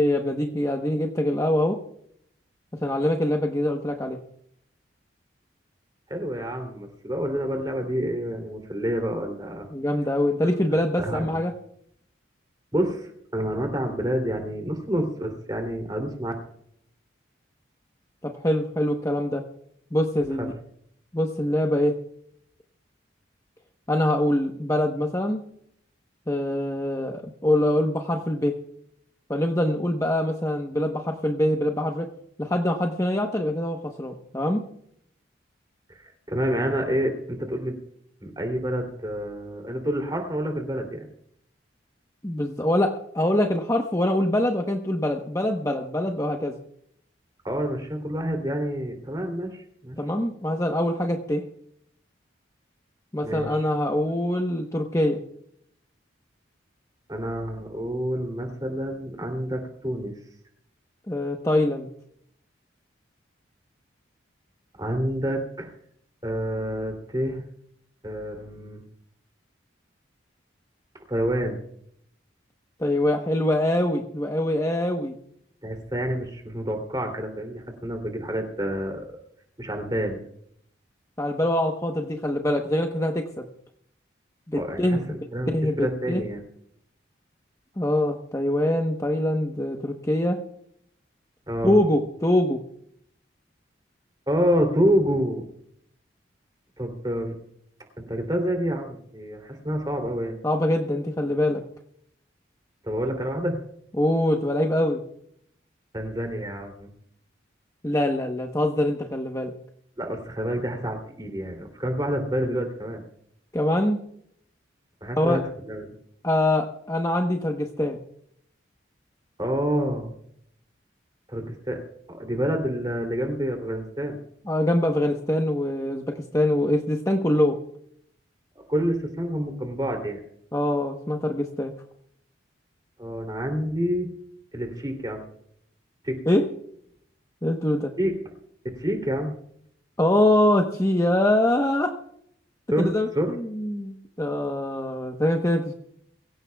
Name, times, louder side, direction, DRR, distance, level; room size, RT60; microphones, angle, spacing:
voice 1, 0.0-1.8 2.8-4.2 9.7-11.5 18.2-19.4 19.9-20.5 21.1-22.0 23.9-25.4 26.3-28.6 29.3-32.1 32.4-34.6 42.2-46.5 50.0-51.4 53.1-55.2 61.1-61.9 72.8-75.2 81.2-83.4 84.5-85.2 85.5-86.2 87.8-90.4 91.6-92.6 100.4-101.6 104.0-105.0 107.8-109.5 113.5-114.0 115.2-115.4 116.2-118.0 124.5-127.6 130.5-131.7 136.3-136.4 137.4-137.9 140.0-141.9 142.8-145.7, left 1 dB, 15° left, 2 dB, 1.0 m, -24 dB
voice 2, 6.1-9.7 10.7-11.4 12.7-16.3 20.4-20.5 35.9-37.8 38.2-41.1 47.4-50.0 53.2-53.7 57.1-60.2 64.7-65.7 66.2-67.4 68.0-68.8 71.1-71.6 75.6-79.0 79.6-80.2 84.5-86.4 91.5-91.8 94.3-95.4 96.8-97.3 98.0-100.4 102.8-103.6 105.9-106.9 110.0-113.0 115.0-115.9 119.4-120.1 121.3-121.8 122.1-124.2 128.7-130.2 133.0-134.1 134.5-135.2 136.0-136.2 138.0-138.1 138.6-139.3 142.7-142.9 143.1-143.3, equal, 20° right, 3 dB, 3.0 m, -28 dB
23.5 x 16.0 x 2.3 m, 0.69 s
head